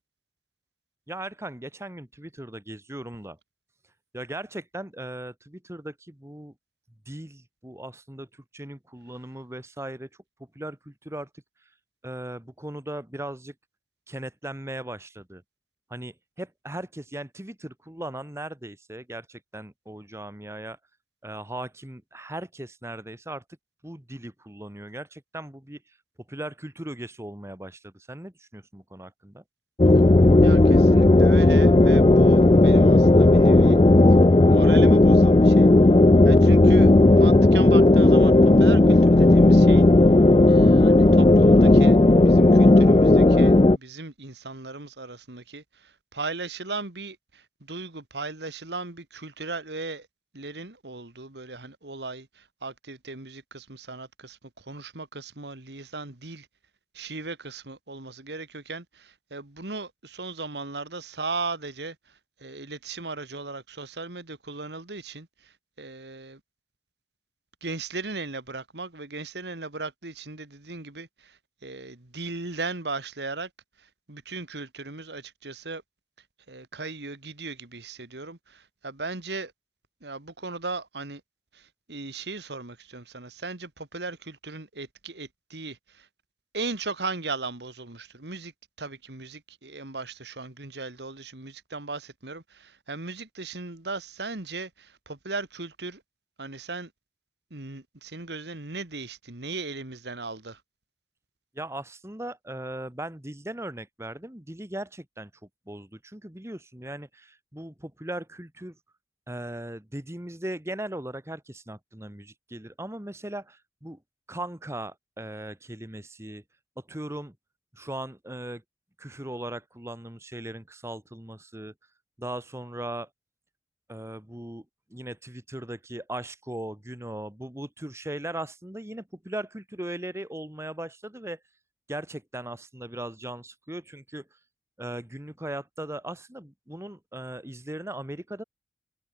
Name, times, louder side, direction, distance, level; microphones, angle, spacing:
voice 1, 1.1-3.4 4.1-6.5 7.0-10.1 10.5-11.3 11.6-11.7 12.0-13.5 14.1-15.4 15.9-20.8 21.2-23.4 23.8-26.0 26.3-29.4 101.5-105.3 105.7-108.7 109.3-114.0 114.3-116.4 116.8-117.3 117.7-118.6 119.0-121.7 122.2-123.1 123.9-124.6 124.9-131.4 131.9-134.4 134.8-138.4, right 1 dB, 15° right, 1.5 m, -38 dB
sound 1, 29.8-43.8, left 2 dB, 25° left, 0.5 m, -15 dB
voice 2, 30.4-33.8 34.5-35.7 36.2-39.9 40.5-50.1 50.3-56.5 56.9-66.4 67.6-73.5 73.8-75.8 76.5-79.5 80.0-81.2 81.5-86.1 86.5-88.5 88.8-96.0 96.4-96.9 97.5-100.6, right 3 dB, 70° right, 2.2 m, -37 dB
head